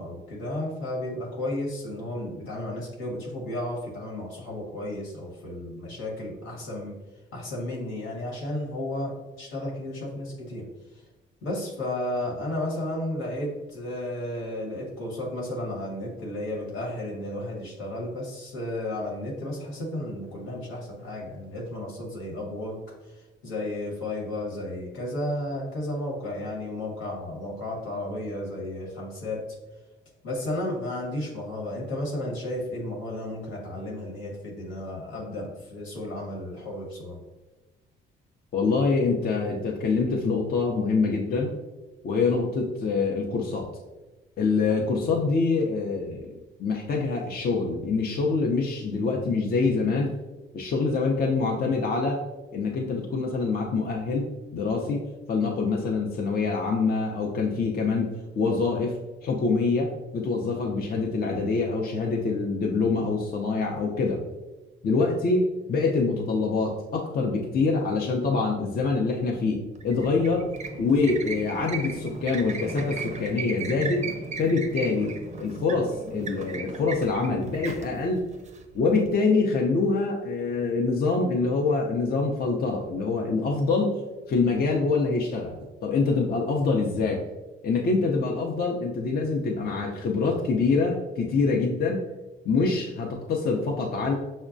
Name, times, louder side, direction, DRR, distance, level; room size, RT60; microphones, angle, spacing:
voice 1, 0.0-6.9 7.3-10.6 10.9-11.0 11.4-29.4 30.2-37.2, left 1 dB, 85° left, -2 dB, 1.2 m, -33 dB
voice 2, 38.5-41.5 42.0-43.7 44.4-46.3 46.6-50.1 50.5-52.2 52.5-54.3 54.5-55.0 55.3-64.2 64.8-70.5 70.8-74.1 74.4-78.2 78.7-84.0 84.3-87.2 87.6-92.0 92.4-94.1, left 4 dB, 50° left, 0 dB, 0.5 m, -25 dB
sound 1, 69.8-79.1, right 4 dB, 35° right, 0.5 m, -37 dB
6.1 x 2.1 x 2.5 m, 1.1 s
cardioid pair, 90°, 20 cm